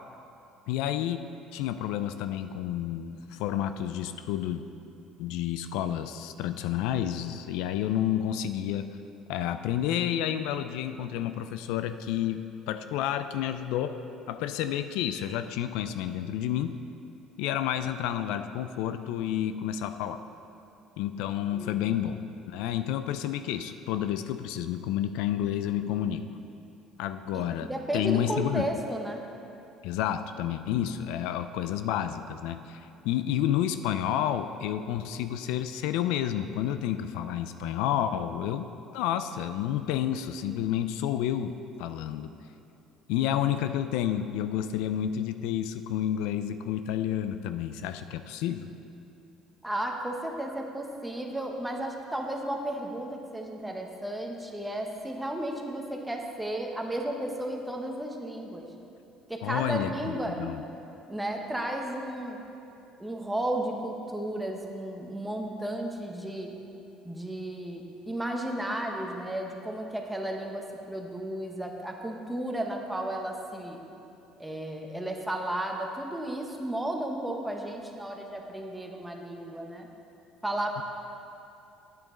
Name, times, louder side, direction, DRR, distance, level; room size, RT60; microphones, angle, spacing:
voice 1, 0.7-1.2 1.5-4.6 5.2-8.8 9.3-14.0 14.3-16.8 17.4-20.2 21.0-22.2 22.5-26.2 27.0-28.7 29.8-41.5 41.8-42.3 43.1-48.7 59.4-60.6 80.8-80.9, left 10 dB, 80° left, 10 dB, 0.3 m, -30 dB
voice 2, 21.5-21.9 27.3-29.2 49.6-58.7 59.3-60.4 61.1-62.4 63.0-66.5 67.0-73.8 74.4-79.9 80.4-80.8, right 1 dB, 5° right, 1 dB, 1.0 m, -33 dB
8.9 x 8.2 x 3.8 m, 2.8 s
supercardioid pair, 100°, 0 cm